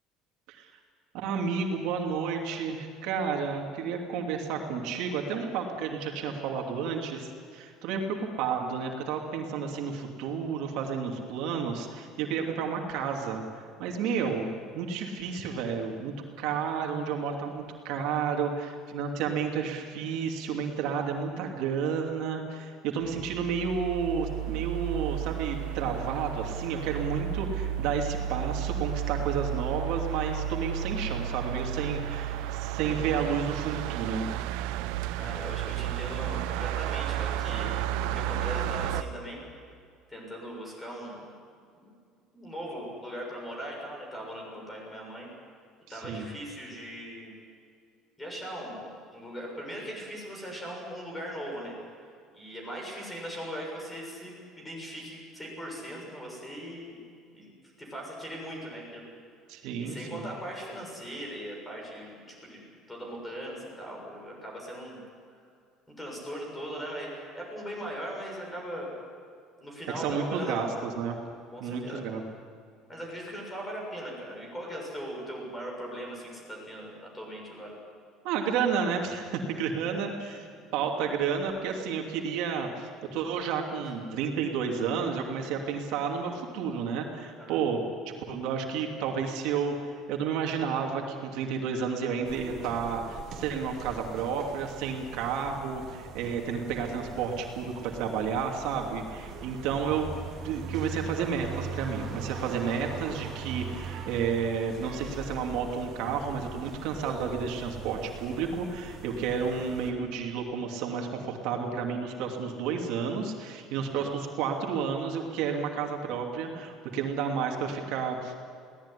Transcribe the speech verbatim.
Amigo, boa noite. Cara, queria conversar contigo, até um papo que a gente já tinha falado antes. Tô meio preocupado, né? Porque eu tava pensando assim no futuro, fazendo os planos, e eu queria comprar uma casa. Mas, meu, muito difícil, velho. Muito caro, onde eu moro tá muito caro, financiamento é difícil, uma entrada é muita grana. E eu tô me sentindo meio, meio, sabe, travado assim. Eu quero muito dar esse passo, conquistar coisas novas, mas tô meio sem chão, sabe? Meio sem, sem ver a luz do futuro. Cara, eu acho que eu te entendo completamente, cara, que o que acontece eu tava assim também, tentando buscar um, um novo lugar pra morar e tal, né? Tava morando com meu pai e com minha mãe, e tava Sim, difícil de, de achar um, um lugar. Primeiro que é difícil você achar um, um lugar novo, né? E é mais difícil ainda achar um lugar que você se identifique cem por cento com você e, e te faça querer muito, né? aquilo. E sim, sem contar a sim. parte financeira e a parte, tipo, de toda mudança e tal, acaba sendo um, um transtorno todo, né, velho? É pra um bem maior, mas acaba, no É que final, são muitos acabando, gastos, né? com Muitos certeza. gastos. Mas acredito que no final vale a pena, cara. E qual que é o teu, o teu maior problema, assim, que você tá tendo atualmente agora? Ah, grana, né? Grana, falta grana, porque assim, eu queria. Eu tô já com trinta e dois anos, já comecei a pensar no meu futuro, né? Aham. Pô, tipo, eu acho que talvez se eu. Eu não me imaginava que com trinta e dois anos eu ainda ia estar sem uma casa própria, sem um carro, eh, tendo que pegar transporte público para trabalhar, sabe? Então eu que comecei a fazer metas para mim. Comecei a fazer metas de que é, não sei se vai ser uma moto ou um carro, mas eu estou muito cansado da vida de transporte público. Eu quero um meio de locomoção mais confortável para mim nos próximos dois anos. E nos próximos quatro anos eu quero uma casa própria, porque não dá mais para ficar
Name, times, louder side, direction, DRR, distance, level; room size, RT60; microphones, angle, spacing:
voice 1, 1.1-14.5 14.7-34.3 45.9-46.3 59.5-60.3 69.9-71.2 71.6-72.2 78.2-100.1 100.4-118.3, right 6 dB, 70° right, 2 dB, 2.8 m, -31 dB
sound 1, 23.0-39.0, right 11 dB, 85° right, 0.9 m, -32 dB
voice 2, 35.2-39.4 40.1-41.3 41.7-41.9 42.3-45.3 45.9-47.4 48.2-51.7 52.0-57.0 57.3-57.5 57.8-59.0 59.8-62.6 62.9-65.0 65.3-65.4 66.0-69.0 69.6-70.6 71.5-72.1 72.9-77.7 87.4-87.6, equal, 10° left, -1 dB, 7.1 m, -39 dB
podworko domofon, 92.2-109.9, right 5 dB, 35° right, 2.9 m, -41 dB
23.0 x 17.5 x 10.0 m, 2.3 s
cardioid pair, 160°, 0 cm